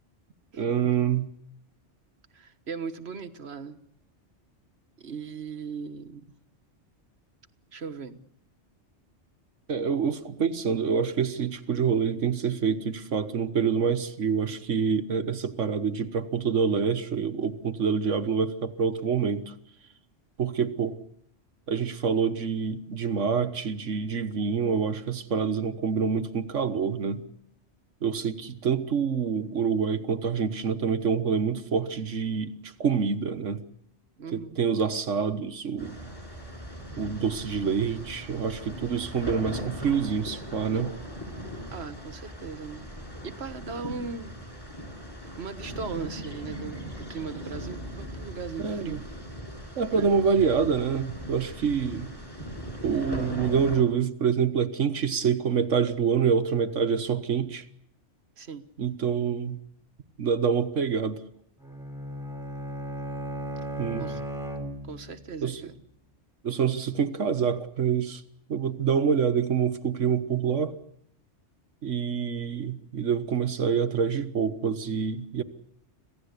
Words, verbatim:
Hum, E é muito bonito lá, né? E deixa eu ver. é, eu, eu fico pensando, eu acho que esse tipo de rolê tem que ser feito de fato num período mais frio. Eu acho que é, essa parada de ir pra Ponta del Este ou ou Ponta del Diablo vai ficar para outro momento. Porque, pô, a gente falou de, de mate, de, de vinho, eu acho que essas paradas não combinam muito com calor, né? Eu sei que tanto o Uruguai quanto a Argentina também tem um rolê muito forte de, de comida, né? Tem Uhum. tem os assados, o, o doce de leite. Eu acho que tudo isso combina mais com friozinho, se pá, né? Ah, com certeza, né? E para dar um, uma distorce aí, né, do, do clima do Brasil, vai para um lugarzinho frio. É, é para dar uma variada, né? Eu acho que o lugar onde eu vivo, por exemplo, é quente e seco a metade do ano e a outra metade é só quente. Sim. Então, dá, dá uma pegada. Com, Hum. com Eu, certeza, só- cara. eu só não sei se eu tenho casaco para isso. Eu vou dar uma olhada em como ficou o clima por lá. E, e devo começar a ir atrás de roupas e, e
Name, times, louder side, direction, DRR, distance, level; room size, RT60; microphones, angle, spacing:
voice 1, 0.5-1.3 9.7-19.5 20.4-21.0 21.7-27.2 28.0-33.6 34.3-36.0 37.0-40.9 48.6-49.0 49.8-52.1 52.8-57.6 58.8-59.6 60.2-61.2 63.8-64.1 65.4-65.6 66.4-68.2 68.5-70.8 71.8-75.4, right 6 dB, 90° right, 10 dB, 1.7 m, -26 dB
voice 2, 2.3-3.8 5.0-6.2 7.7-8.2 34.2-34.6 41.7-42.9 43.2-44.4 45.4-49.1 49.9-50.1 58.4-58.7 64.0-64.2 64.9-65.8, right 5 dB, 60° right, 10 dB, 1.6 m, -38 dB
Chuva e natureza, 35.8-53.8, equal, 20° left, 7.1 m, -39 dB
Bowed string instrument, 61.6-65.2, equal, ahead, 3.2 m, -36 dB
26.5 x 16.5 x 8.3 m, 0.74 s
omnidirectional pair, 1.2 m